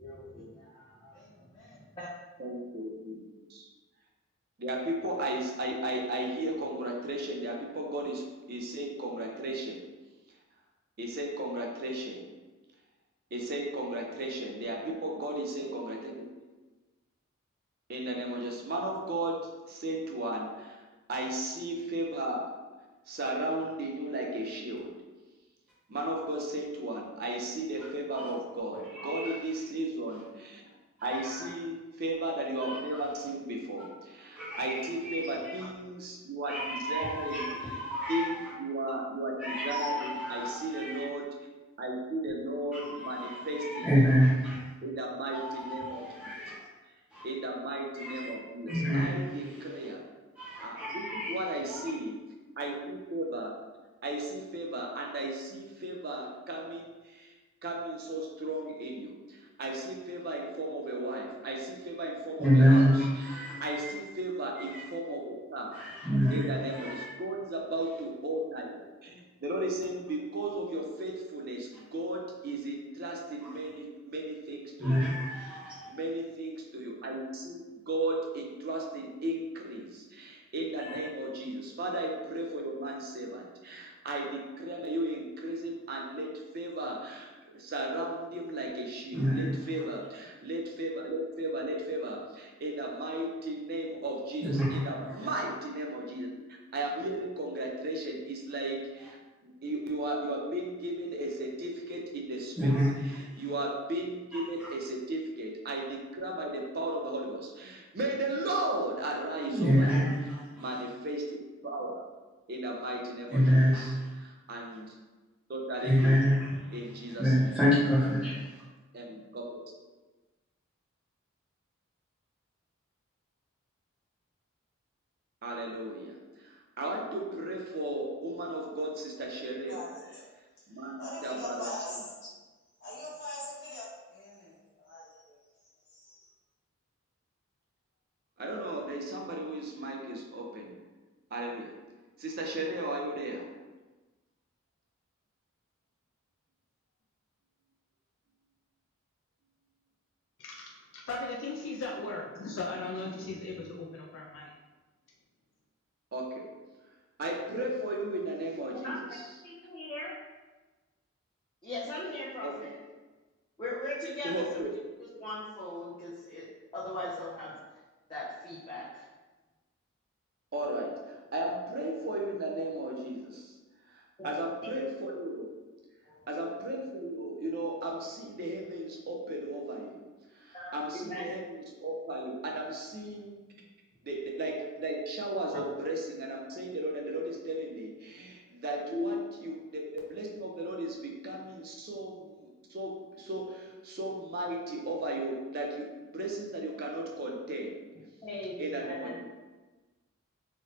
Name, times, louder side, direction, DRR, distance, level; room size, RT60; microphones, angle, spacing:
voice 1, 0.0-2.1 158.8-159.2 159.4-160.1 161.6-162.8 163.6-164.7 165.1-166.4 166.7-167.6 168.1-169.0 174.2-174.3 174.6-174.7 176.1-176.2 180.5-181.2 188.9-189.2 198.2-199.1, left 1 dB, 25° left, -8 dB, 0.5 m, -39 dB
voice 2, 2.4-3.2 3.5-3.7 4.6-9.8 11.0-12.3 13.3-16.2 17.9-19.4 19.7-20.8 21.1-22.5 23.1-24.9 25.9-30.7 31.0-37.8 38.1-41.3 41.8-44.1 44.8-46.0 46.3-46.4 47.2-50.0 50.6-52.2 52.6-53.5 54.0-57.3 57.6-62.9 63.3-65.7 66.3-75.6 75.9-96.3 96.7-99.2 99.4-102.8 103.4-110.0 110.6-112.0 112.5-114.9 115.5-116.2 116.7-117.5 118.9-119.6 125.4-126.2 126.4-129.9 130.7-131.7 138.4-140.7 141.3-141.7 142.2-143.5 156.1-156.5 157.2-158.9 162.4-162.5 164.2-164.7 170.5-173.5 174.2-175.5 176.3-180.0 180.4-183.4 184.0-197.8 198.6-199.3, right 1 dB, 50° right, 0 dB, 0.5 m, -35 dB
voice 3, 28.7-29.4 31.0-31.5 32.6-33.0 34.3-35.2 36.5-38.5 39.4-41.0 42.7-44.6 45.3-46.7 47.1-47.2 48.0-48.3 48.7-49.6 50.4-51.4 51.7-51.8 62.4-63.9 64.6-64.8 65.7-67.1 73.4-73.5 74.8-75.9 80.8-81.0 89.1-89.5 94.4-94.8 102.6-102.9 104.3-104.7 109.5-110.7 113.3-114.1 115.8-118.6, equal, 5° right, -10 dB, 0.9 m, -28 dB
voice 4, 129.7-130.3 131.0-132.1 132.8-135.4 135.9-136.3, left 1 dB, 55° left, -8 dB, 1.3 m, -42 dB
voice 5, 150.4-154.5, left 3 dB, 80° left, -1 dB, 0.4 m, -38 dB
3.5 x 2.6 x 2.6 m, 1.2 s
head